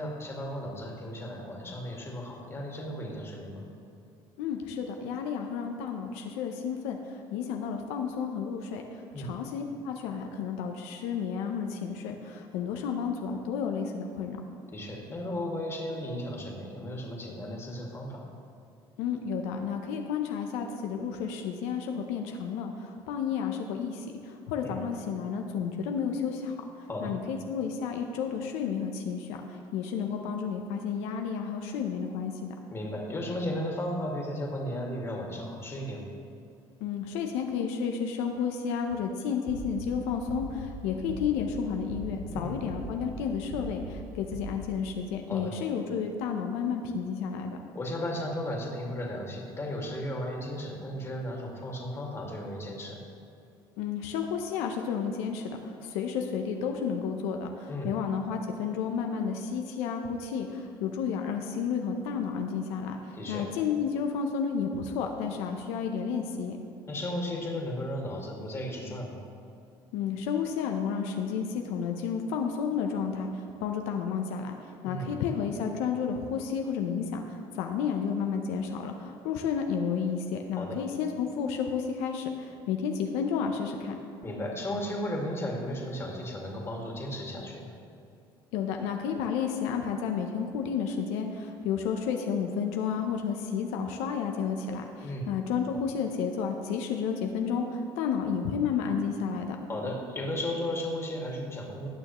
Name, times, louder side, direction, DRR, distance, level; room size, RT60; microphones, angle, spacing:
voice 1, 0.0-3.6 9.1-9.3 14.7-18.3 24.6-24.8 26.9-27.1 32.7-36.0 42.3-42.6 45.3-45.5 47.7-53.0 57.7-57.9 63.1-63.5 66.9-69.4 74.8-75.1 80.6-80.8 84.2-87.7 95.0-95.3 99.7-101.9, left 1 dB, 25° left, -1 dB, 2.1 m, -35 dB
voice 2, 4.4-8.8 9.2-14.4 19.0-26.6 27.0-32.3 36.8-47.6 53.8-66.6 69.9-74.6 74.8-83.9 88.5-99.6, left 6 dB, 85° left, 3 dB, 0.7 m, -31 dB
sound 1, 39.5-39.9 40.3-40.7 41.1-41.5 41.9-42.3 42.7-43.1 43.5-43.9 44.3-44.5, right 2 dB, 65° right, 1.7 m, -40 dB
17.5 x 6.4 x 3.1 m, 2.6 s
cardioid pair, 105°, 10 cm